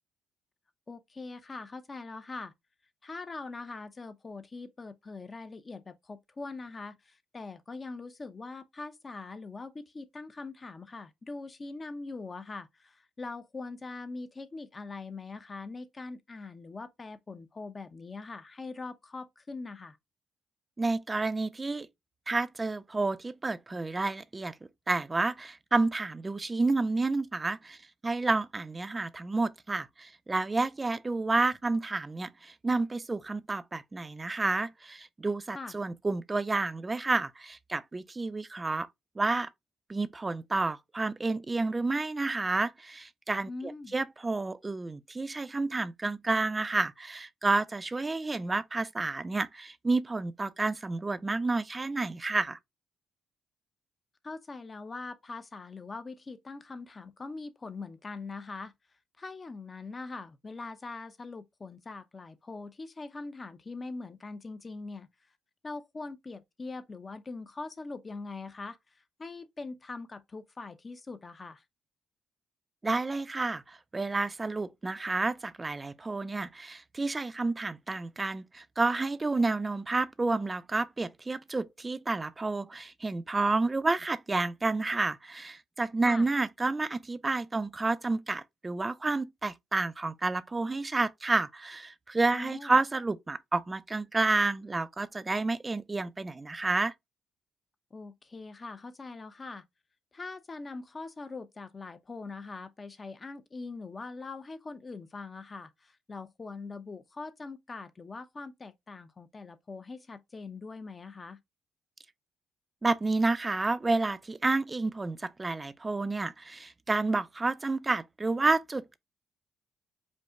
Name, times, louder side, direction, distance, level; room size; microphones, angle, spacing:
voice 1, 0.9-2.5 3.0-20.0 35.5-35.7 43.5-43.9 54.2-58.7 59.2-65.1 65.6-71.6 86.1-86.3 92.3-92.8 97.9-99.6 100.1-111.4, left 3 dB, 30° left, 0.6 m, -42 dB
voice 2, 20.8-21.9 22.3-24.6 24.9-38.9 39.2-39.5 39.9-52.6 72.8-96.9 112.8-119.0, right 3 dB, 20° right, 0.4 m, -30 dB
5.2 x 2.1 x 3.6 m
cardioid pair, 90°, 0 cm